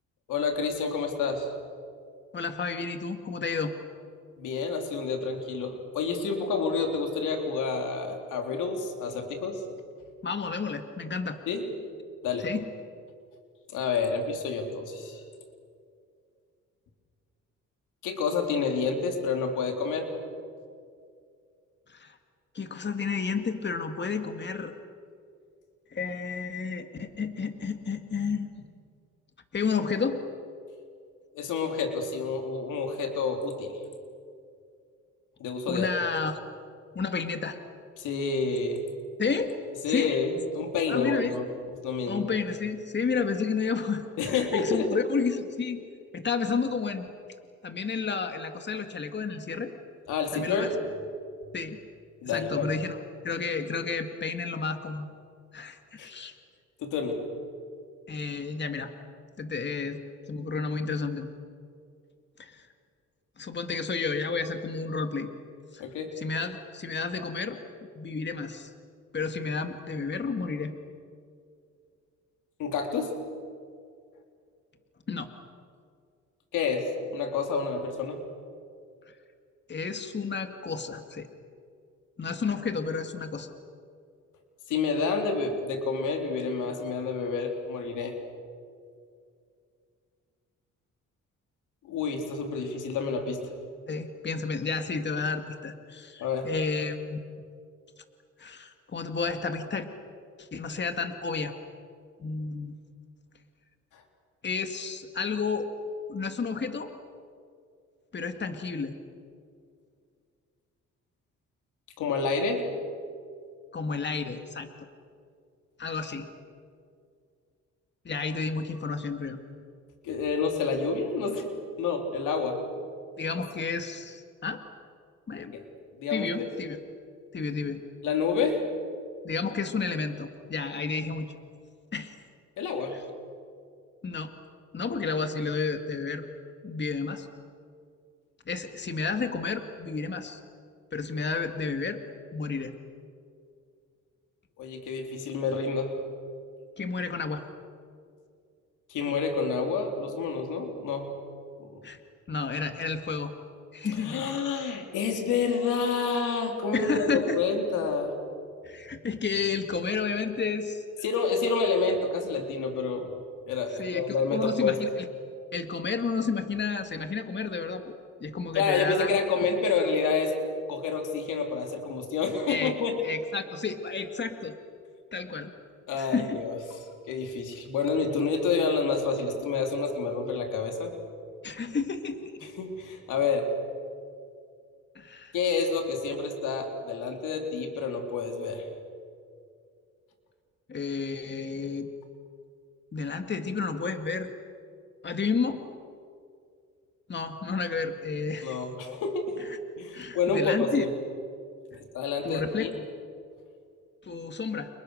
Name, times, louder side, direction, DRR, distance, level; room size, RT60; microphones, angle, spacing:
voice 1, 0.3-1.5 4.4-9.6 11.5-11.7 12.2-12.5 13.7-15.2 18.0-20.1 31.3-33.8 35.4-35.9 38.0-38.8 39.8-41.5 41.8-42.3 44.2-44.9 50.1-50.7 52.2-52.7 56.0-56.1 56.8-57.2 65.8-66.2 72.6-73.2 76.5-78.2 84.7-88.2 91.8-93.5 96.2-96.5 112.0-112.7 120.0-121.5 121.8-122.6 125.5-125.7 126.0-126.5 128.0-128.7 132.6-133.0 144.6-146.0 148.9-151.2 151.6-151.7 154.0-158.1 161.0-163.1 163.5-164.8 168.5-170.4 170.7-173.0 175.9-176.5 177.1-180.9 182.4-183.5 185.3-188.7 198.4-199.4 199.8-200.9 201.9-202.7, left 5 dB, 90° left, 4 dB, 3.8 m, -29 dB
voice 2, 2.3-3.7 10.2-11.4 12.4-12.7 21.9-22.2 22.5-24.7 25.9-28.5 29.5-30.2 35.7-36.4 36.9-37.6 39.2-39.5 39.9-40.2 40.9-41.4 42.1-45.8 46.1-47.1 47.6-49.7 50.3-50.7 51.5-51.8 52.2-55.1 55.5-56.3 58.1-58.9 59.4-60.0 60.3-61.3 62.4-62.7 63.4-65.3 65.7-65.8 66.2-67.6 68.0-68.7 69.1-70.7 75.1-75.3 79.7-81.3 82.2-83.5 93.9-97.5 98.4-99.9 100.4-101.5 102.2-102.7 104.4-105.7 106.1-106.9 108.1-108.9 113.7-114.7 115.8-116.3 118.0-119.4 123.2-124.6 125.3-125.6 126.1-126.8 127.3-127.8 129.2-131.3 131.9-132.1 132.9-133.0 134.0-134.3 134.7-136.3 136.6-137.3 138.5-140.4 140.9-142.0 142.3-142.7 146.8-147.4 151.8-152.0 152.3-153.3 153.7-154.4 156.7-157.4 158.6-160.8 163.8-165.1 165.5-167.9 168.2-169.2 172.5-172.7 173.0-174.5 175.1-175.5 176.0-176.4 181.4-182.5 185.0-185.3 190.7-191.9 192.9-194.3 195.0-195.6 197.1-198.6 199.9-200.9 202.2-202.8 204.0-204.7, left 5 dB, 35° left, 7 dB, 2.2 m, -31 dB
30.0 x 29.0 x 6.7 m, 2.3 s
cardioid pair, 90°, 30 cm